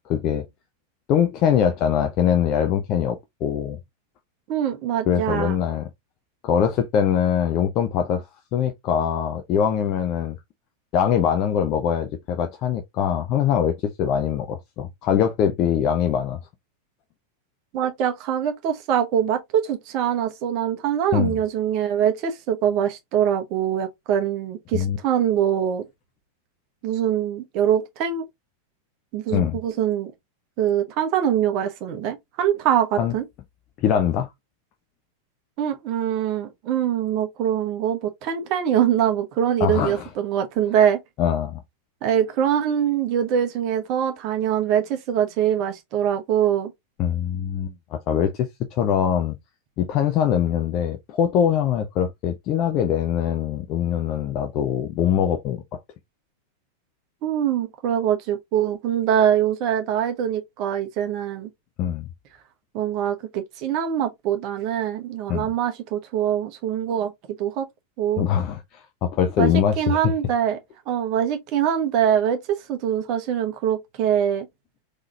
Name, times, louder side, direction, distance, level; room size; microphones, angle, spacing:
voice 1, 0.1-0.4 1.1-3.8 5.1-5.9 6.4-10.4 10.9-16.4 21.1-21.4 24.7-25.0 29.3-29.6 33.0-33.1 33.8-34.3 39.6-40.1 41.2-41.6 47.0-49.4 49.8-55.8 61.8-62.1 65.3-65.5 68.2-70.0, left 9 dB, 40° left, 0.5 m, -23 dB
voice 2, 4.5-5.5 17.7-25.8 26.8-28.2 29.1-30.1 30.6-33.2 35.6-41.0 42.0-46.7 57.2-61.5 62.7-67.1 67.4-67.6 68.0-68.3 69.4-70.6 70.9-72.4 72.7-74.5, right 9 dB, 40° right, 0.9 m, -23 dB
3.7 x 3.2 x 2.4 m
figure-of-eight pair, 90°, 0 cm